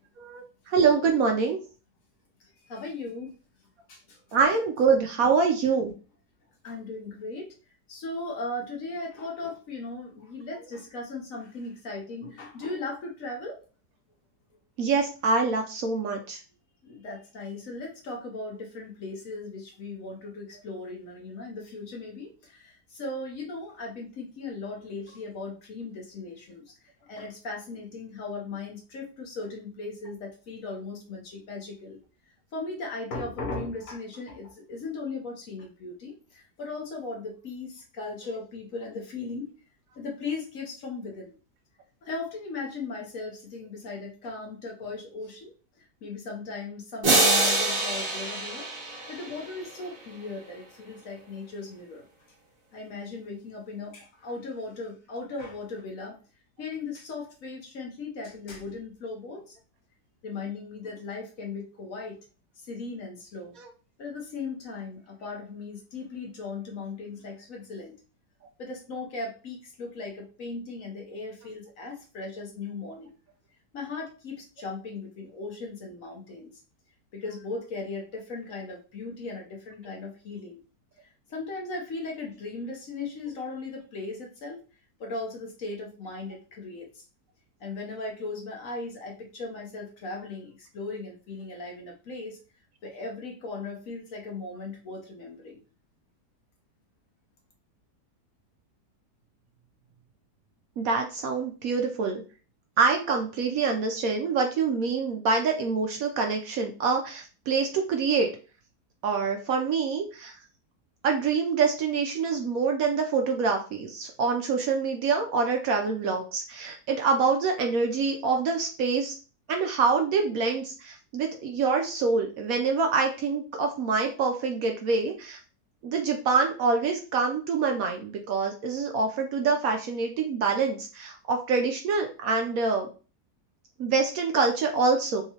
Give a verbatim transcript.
Hello, good morning. How are you? I am good. How are you? I'm doing great. So uh, today I thought of you know we, let's discuss on something exciting. Do you love to travel? Yes, I love so much. That's nice. So let's talk about different places which we wanted to explore in uh, you know in the future maybe. So you know I've been thinking a lot lately about dream destinations, and it's fascinating how our minds drift to certain places that feel almost magi- magical. For me, the idea of a dream destination is, isn't only about scenic beauty, but also about the peace, culture, people, and the feeling that the place gives from within. I often imagine myself sitting beside a calm turquoise ocean, maybe sometimes somewhere in Maldives or Bora Bora, where the water is so clear that it feels like nature's mirror. I imagine waking up in a outer water outer water villa, hearing the soft waves gently tapping the wooden floorboards, reminding me that life can be quiet, serene, and slow. But at the same time, a part of me is deeply drawn to mountains like Switzerland, where the snow capped peaks look like a painting and the air feels as fresh as new morning. My heart keeps jumping between oceans and mountains because both carry a different kind of beauty and a different kind of healing. Sometimes I feel like a dream destination is not only the place itself, but also the state of mind it creates. And whenever I close my eyes, I picture myself traveling, exploring, and feeling alive in a place where every corner feels like a moment worth remembering. That sounds beautiful. I completely understand what you mean by the emotional connection, a place to create. Or for me, a dream destination is more than the photographies on social media or a travel blogs. It about the energy of the space and how they blends with your soul. Whenever I think of my perfect getaway, the Japan always come to my mind because it is offered to the fascinating balance of traditional and uh, Western culture also.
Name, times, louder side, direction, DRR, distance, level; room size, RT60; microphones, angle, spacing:
voice 1, 0.2-1.6 4.3-5.9 14.8-16.4 63.6-63.7 100.8-102.2 102.8-108.3 109.0-110.4 111.0-119.2 119.5-125.4 125.8-132.9 133.8-135.2, right 4 dB, 70° right, 3 dB, 0.9 m, -25 dB
voice 2, 2.6-3.4 3.9-4.2 6.6-7.5 7.9-13.6 16.8-26.7 27.0-32.0 32.5-39.5 40.0-41.4 42.0-48.7 49.1-52.1 52.7-56.2 56.6-59.5 60.2-62.2 62.6-63.5 64.0-68.0 68.6-73.1 73.7-76.5 77.1-80.6 81.0-84.6 85.0-87.0 87.6-92.4 92.8-95.6, left 3 dB, 60° left, 0 dB, 1.2 m, -37 dB
sound 1, 47.0-49.7, right 2 dB, 55° right, 1.3 m, -25 dB
3.6 x 3.0 x 2.8 m, 0.35 s
omnidirectional pair, 1.8 m